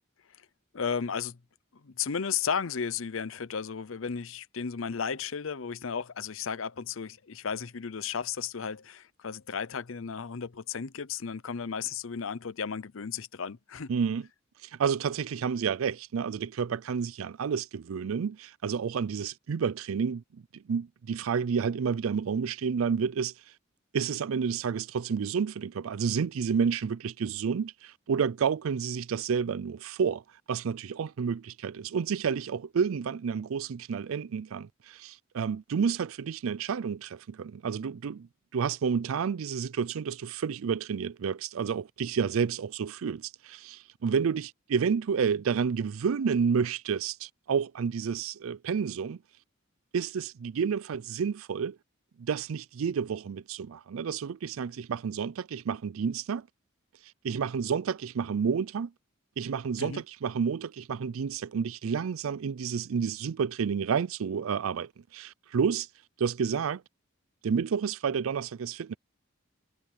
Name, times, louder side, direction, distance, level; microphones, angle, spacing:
voice 1, 0.7-1.4 1.8-13.9 59.8-60.0, left 6 dB, 70° left, 0.7 m, -34 dB
voice 2, 13.9-14.2 14.6-20.2 20.5-23.3 23.9-30.2 30.5-49.2 49.9-51.8 52.2-56.5 57.2-58.9 59.4-65.9 66.2-66.8 67.4-69.0, right 6 dB, 85° right, 0.4 m, -30 dB
head